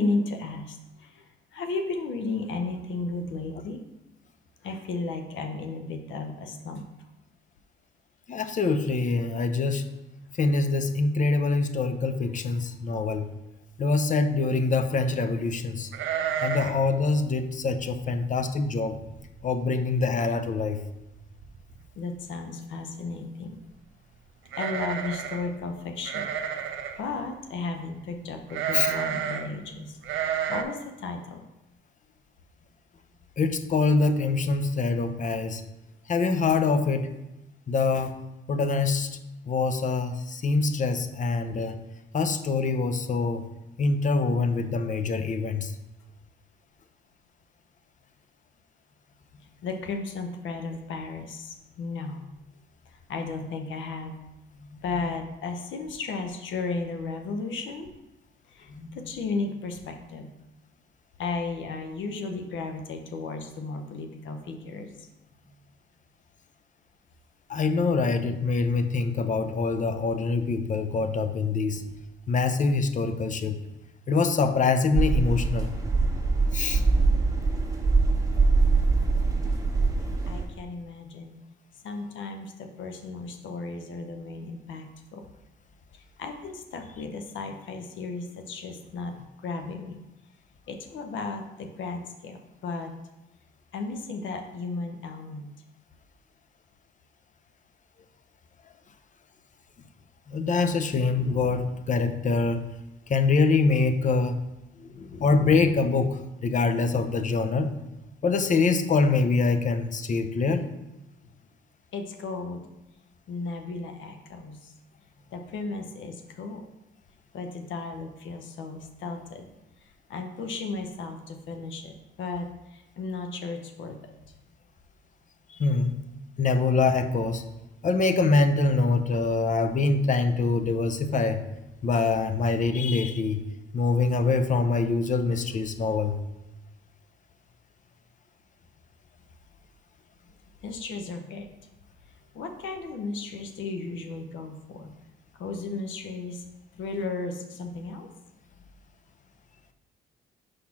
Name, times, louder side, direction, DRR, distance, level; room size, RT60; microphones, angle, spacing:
voice 1, 0.0-3.8 4.6-6.8 12.6-12.7 22.0-23.6 24.5-26.2 27.0-30.2 30.5-31.4 34.7-34.8 49.6-52.3 53.1-54.2 54.8-57.9 58.5-60.3 61.2-65.1 80.3-81.4 81.8-85.2 85.9-89.9 90.7-92.9 93.7-95.5 111.9-112.6 113.3-114.7 115.3-116.6 117.3-119.5 120.1-124.1 140.6-141.5 142.3-144.9 145.4-146.5 146.8-148.1, left 3 dB, 75° left, 5 dB, 0.7 m, -34 dB
voice 2, 8.3-9.8 10.4-13.3 13.8-15.9 16.4-19.0 19.4-20.8 28.7-28.9 33.4-35.6 36.1-37.1 37.7-38.1 38.5-39.1 39.5-41.7 42.1-43.4 43.8-45.7 58.7-59.0 67.5-71.8 72.3-73.6 74.1-75.7 76.5-76.8 100.3-102.6 103.1-104.4 104.8-107.7 108.2-110.7 125.5-125.9 126.4-127.4 127.8-131.4 131.8-133.4 133.7-136.2, left 4 dB, 40° left, 8 dB, 0.6 m, -24 dB
sound 1, 15.9-16.9 17.1-17.2 17.7-18.0 18.5-18.6 18.9-19.4 19.8-19.9 21.0-21.1 21.4-21.8 24.5-25.5 26.0-27.0 28.5-29.5 30.0-30.6, right 8 dB, 80° right, 0.6 m, -30 dB
sound 2, 75.0-80.4, right 3 dB, 15° right, 1.4 m, -23 dB
4.9 x 4.2 x 5.8 m, 0.95 s
cardioid pair, 90°, 20 cm